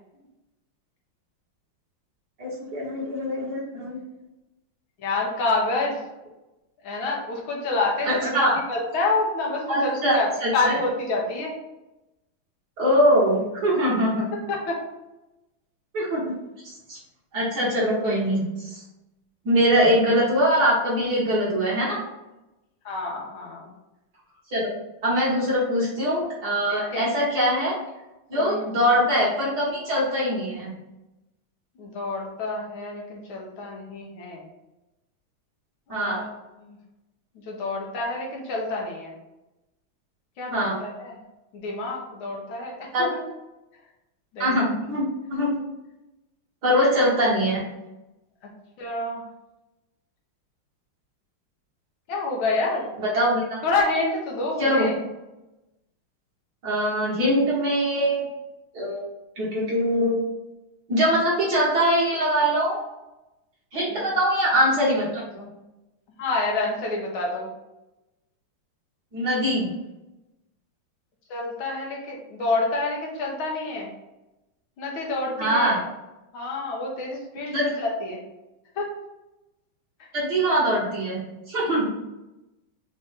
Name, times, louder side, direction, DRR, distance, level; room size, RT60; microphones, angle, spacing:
voice 1, 2.4-4.0 8.1-8.6 9.7-10.8 12.8-14.3 15.9-16.3 16.6-17.0 17.3-18.8 19.4-22.0 24.5-24.7 25.0-27.8 28.3-30.7 35.9-36.2 40.5-40.8 42.9-43.0 44.4-45.5 46.6-47.6 53.0-53.4 54.6-54.9 56.6-58.3 58.7-59.0 59.4-60.2 60.9-62.8 63.7-65.5 69.1-69.7 75.4-75.8 77.5-77.7 80.1-81.2 81.5-81.9, equal, 55° right, -6 dB, 2.2 m, -22 dB
voice 2, 5.0-6.0 6.8-11.5 14.5-14.8 22.9-23.6 26.7-27.1 28.3-28.7 31.8-34.4 35.9-36.3 36.6-36.8 37.5-39.1 40.4-41.2 41.5-43.2 44.3-44.6 48.8-49.2 52.1-52.9 53.6-54.9 63.9-64.0 66.2-67.5 71.3-73.9 74.8-75.8 76.3-78.2 78.8-78.9, left 3 dB, 75° left, -1 dB, 1.8 m, -28 dB
5.2 x 2.7 x 3.6 m, 0.97 s
omnidirectional pair, 2.3 m